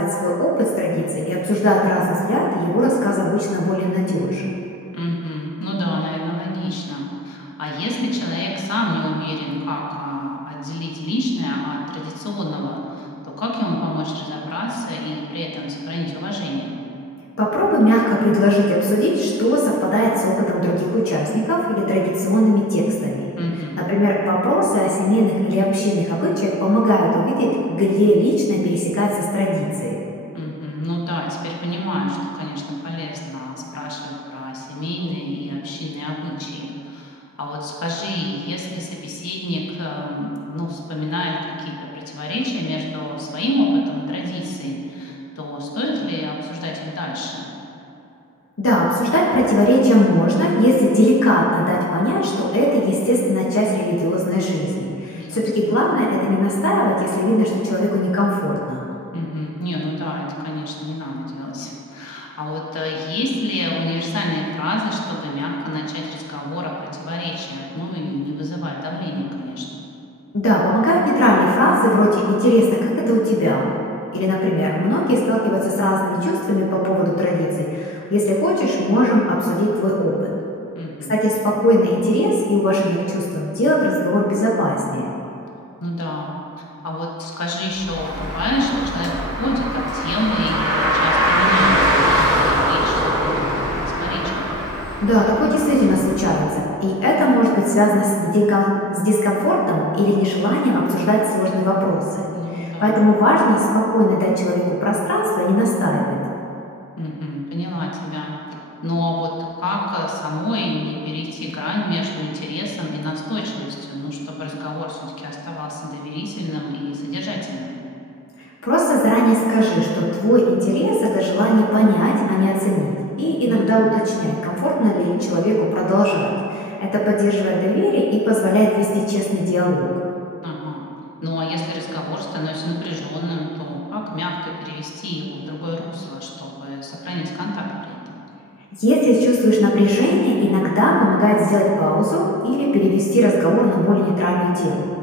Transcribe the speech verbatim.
свой опыт страницы и обсуждают разные взгляды, его рассказ обычно более надежен. Мгм. Ну да, наверное, логично. А если человек сам не уверен, как а, отделить личное от традиционного, то как ему помочь разобраться и при этом сохранить уважение? Попробуй мягко предложить обсудить, что совпадает с опытом других участников или традиционными текстами. Мгм. Например, вопросы о семейных или общинных обычаях помогают увидеть, где личное пересекается с традицией. Мгм. Ну да, теперь понимаю, что, конечно, полезно спрашивать про семейные и общинные обычаи. А вот скажи, если собеседник, эм, ну, вспоминает какие-то противоречия между своим опытом и традицией, то стоит ли обсуждать их дальше? Да, обсуждать противоречия можно, если деликатно дать понять, что это естественная часть религиозной жизни. Все-таки главное это не настаивать, если видно, что человеку некомфортно. Мгм. Не, ну да, это, конечно, не надо делать. А вот э, есть ли универсальные фразы, чтобы мягко начать разговор о противоречиях, ну и не вызывать давления, конечно? Да, помогают нейтральные фразы вроде «интересно, как это у тебя?» Или, например, многие сталкиваются с разными чувствами по поводу традиций. Если хочешь, можем обсудить твой опыт. Мгм. Кстати, спокойный интерес и уважение к чувствам делают разговор безопаснее. Ну да. А вот скажи еще, бывает, что человек уходит от темы или часто меняет тему, когда речь заходит о противоречиях? Да, такое действительно случается. И это может быть связано с, диком- с дискомфортом или нежеланием обсуждать сложные вопросы. Ну да. Поэтому важно спокойно дать человеку пространство и не настаивать. Мгм. Поняла тебя. Ну а вот как э, самой не перейти грань между интересом и настойчивостью, ну, чтобы разговор все-таки оставался доверительным и содержательным? Просто заранее скажи, что твой интерес– это желание понять, а не оценить. И иногда уточняй, комфортно ли человеку продолжать. Это поддерживает доверие и позволяет вести честный диалог. Ага. Ну а если разговор становится напряженным, то как мягко перевести его в другое русло, чтобы сохранить контакт при этом? Если чувствуешь напряжение, иногда помогает сделать паузу или перевести разговор на более нейтральную тему.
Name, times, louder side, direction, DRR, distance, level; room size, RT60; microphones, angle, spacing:
voice 1, 0.0-4.5 17.4-23.3 23.9-30.0 48.6-58.8 70.3-73.7 74.1-80.3 81.1-85.1 95.0-102.2 102.5-106.2 118.7-129.9 138.8-144.8, equal, 65° left, -4 dB, 0.7 m, -18 dB
voice 2, 4.9-13.1 13.4-16.8 23.4-23.7 30.3-47.5 55.1-55.7 59.1-69.8 80.7-81.1 85.8-86.3 86.8-94.5 102.3-103.0 107.0-108.4 108.8-117.8 123.4-123.9 130.4-130.8 131.2-138.0, left 1 dB, 90° left, -2 dB, 0.9 m, -27 dB
Car, 87.8-96.4, equal, 15° right, 0.7 m, -21 dB
10.5 x 3.9 x 2.5 m, 2.7 s
head